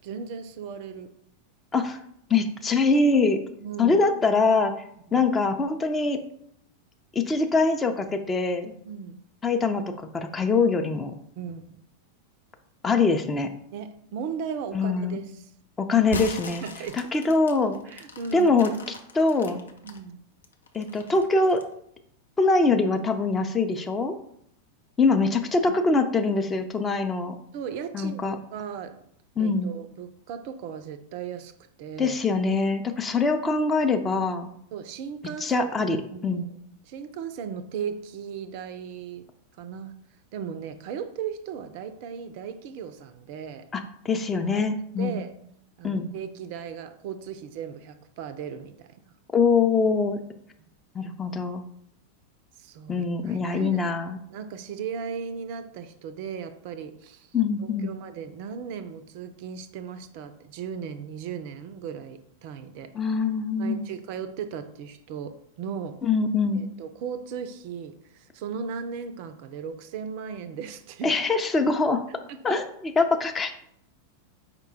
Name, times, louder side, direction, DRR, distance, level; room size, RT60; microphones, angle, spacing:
voice 1, 0.0-1.1 3.6-4.0 5.1-5.3 8.8-9.2 11.4-11.8 13.7-15.4 16.6-17.0 17.9-18.5 19.8-20.2 25.7-25.8 27.5-29.0 29.4-31.5 31.8-32.1 34.7-36.4 36.9-39.3 39.6-39.9 40.3-43.7 44.5-44.7 45.0-45.3 45.8-48.9 52.6-53.8 54.3-57.3 57.6-62.9 63.6-66.0 66.5-71.1 72.3-72.6, right 7 dB, 45° right, 10 dB, 0.4 m, -37 dB
voice 2, 2.3-3.4 3.8-4.7 5.1-6.2 7.1-8.7 9.4-9.8 10.1-11.2 12.8-13.5 14.7-15.2 15.8-16.6 16.9-17.8 18.3-18.7 19.1-19.6 20.7-21.6 22.4-24.1 25.0-27.4 27.9-28.4 29.4-29.7 32.0-34.5 35.4-36.0 36.2-36.5 43.7-45.2 45.8-46.1 49.3-50.2 50.9-51.6 52.9-54.2 57.3-58.0 62.9-63.9 66.0-66.7 71.0-72.0 72.4-73.5, left 4 dB, 15° left, 7 dB, 0.5 m, -23 dB
sound 1, 16.0-20.0 20.4-21.7, left 4 dB, 70° left, 0.5 m, -39 dB
4.8 x 2.2 x 4.7 m, 0.70 s
figure-of-eight pair, 90°, 0 cm